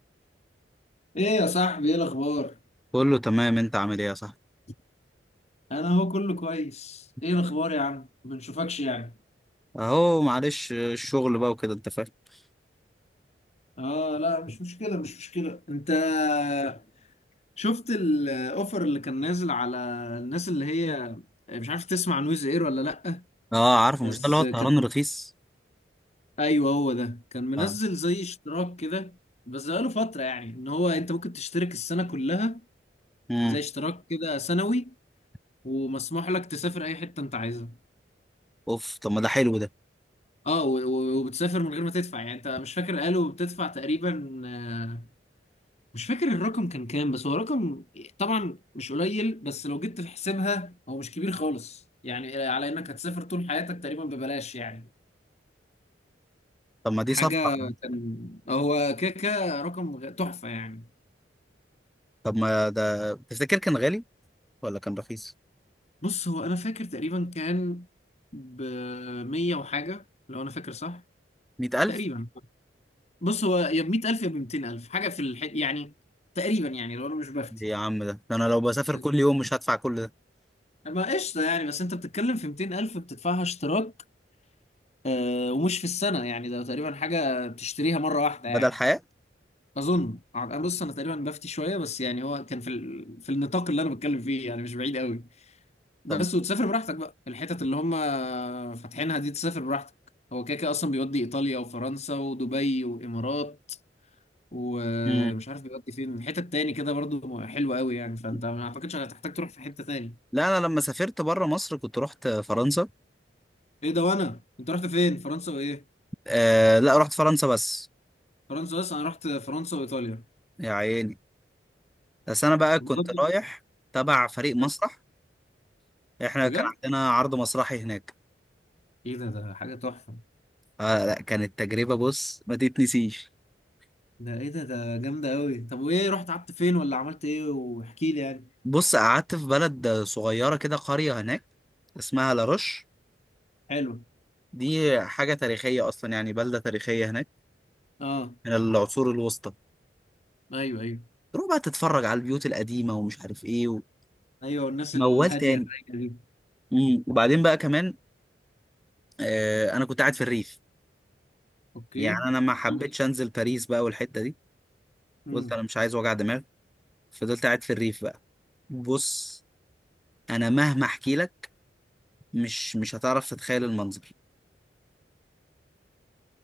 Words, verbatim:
ايه يا صاحبي، ايه الاخبار؟ كله تمام، انت عامل ايه يا صاحبي؟ انا هو كله كويس. ايه الاخبار يا عم؟ ما بنشوفكش يعني. اهو معلش الشغل بقى وكده انت فاهم. اه لا، مش مشكله مش مشكله. انت شفت الاوفر اللي كان نازل على الناس اللي هي مش عارف تسمع نويز اير ولا لا؟ اه عارفه، مش ده اللي هو بس الطيران كان، الرخيص؟ ايوه هو ده كان اه. منزل زي اشتراك كده. بس بقاله فتره يعني ان هو انت ممكن تشترك السنه كلها، زي امم. اشتراك كده سنوي، ومسموح لك تسافر اي حته انت عايزها. اوف، طب ما ده حلو ده. اه و- و- وبتسافر من غير ما تدفع. يعني انت مش فاكر، قالوا بتدفع تقريبا آه، مش فاكر الرقم كان كام، بس هو رقم طبعا مش قليل. بس لو جيت تحسبها هو مش كبير خالص، يعني على انك هتسافر طول حياتك تقريبا ببلاش يعني. طب ما دي صفقة. حاجة كان، هو كده كده رقم غ- تحفة يعني. طب ما ده تفتكر كان غالي ولا كان رخيص؟ بص، هو انا فاكر تقريبا كان ب مية وحاجة لو انا فاكر صح. مئة ألف؟ تقريبا. بص، هو يا ب مية ألف يا ب ميتين ألف حاجة في الح... يعني تقريبا، يعني لو انا مش ايه بفتي. يا عم ده ده انا لو بسافر كل يوم مش هدفع كل ده. ما قشطة يعني، بس انت بتتكلم في ميتين ألف بتدفعها اشتراك. آه ومش في السنة يعني، ده تقريبا حاجة بتشتريها مرة واحدة بدل يعني. حياة. أظن انا بص، أنا تقريبا بفتي شوية، بس يعني هو كان في ال... في النطاق اللي أنا بتكلم فيه، يعني مش بعيد قوي. طب بس وتسافر براحتك بقى الحتت اللي هم فاتحينها دي، تسافر براحتك. هو كده كده أصلا بيودي إيطاليا وفرنسا ودبي وإمارات، امم. ومش عارف بيودي فين حتة تاني كده برضو حلوة قوي يعني. فأنت ما أعتقدش هتحتاج تروح في حتة تاني. لا انا لما سافرت بره مصر كنت رحت فرنسا. إيه ده؟ وأنا أنت رحت فين؟ فرنسا وإيه؟ آه لا، رحت فرنسا بس. فرنسا بس؟ انا رحت فرنسا وايطاليا. يا عيني. بس انا بقى كنت برضه. رايح تبع فريق مسرح. احنا كان بجد؟ عندنا عرض مسرحي هناك. ايه ده؟ ده حاجه تحفه. آه لا، كانت تجربة بص ما تتنسيش. ده ايه ده؟ ده جامده قوي. طب وايه، رحت قعدت فين ولا عملت ايه؟ واحكي لي يعني. بص قعدت في بلد صغيرة كده، قرية هناك اسمها لاروش. حلو. دي حاجة تاريخية أصلا، يعني بلدة تاريخية هناك اه. من العصور الوسطى. ايوه ايوه. تروح بقى تتفرج على البيوت القديمة ومش عارف إيه. ايوه، والناس وموال الهاديه تاني. الرايقه دي. مم. وبعدين بقى كمان، آه أنا كنت قاعد في الريف. يعني اوكي. أنا ما حبيتش أنزل باريس بقى والحتة دي. قلت أنا امم. مش عايز وجع دماغ. فضلت قاعد في الريف بقى. بص، أنا مهما أحكي لك مش مش هتعرف تتخيل المنظر.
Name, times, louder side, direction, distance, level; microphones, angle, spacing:
voice 1, 1.1-2.6 5.7-9.1 13.8-16.8 17.6-23.2 24.0-24.7 26.4-29.2 29.5-32.6 33.4-34.9 35.6-37.8 40.4-45.1 45.9-54.9 57.1-60.8 66.0-67.9 68.3-71.0 71.9-72.3 73.2-75.9 76.4-77.5 78.9-79.0 80.8-83.9 85.0-88.7 89.7-95.3 96.0-99.9 100.3-103.8 104.5-110.1 113.8-115.8 118.5-120.2 122.8-123.3 124.6-124.7 126.4-126.7 129.0-130.2 134.2-138.5 143.7-144.0 148.0-148.3 150.5-151.0 154.4-156.2 161.7-162.3 162.7-162.8 165.3-165.6, left 2 dB, 40° left, 3.3 m, -29 dB
voice 2, 2.9-4.3 9.7-12.1 23.5-25.3 27.6-27.7 33.3-33.6 38.7-39.7 56.8-57.3 57.6-57.7 62.2-64.0 64.6-65.3 71.6-71.9 77.6-80.1 88.5-89.0 96.1-96.3 105.1-105.3 108.3-108.4 110.3-112.9 116.3-117.9 120.6-121.1 122.3-123.5 123.9-124.9 126.2-128.0 130.8-133.2 138.6-141.4 142.0-142.8 144.5-147.2 148.4-149.5 151.3-153.8 154.9-155.7 156.7-158.0 159.2-160.5 162.0-164.3 165.3-166.4 167.2-168.1 168.7-169.4 170.3-171.3 172.3-174.0, equal, ahead, 2.3 m, -25 dB
head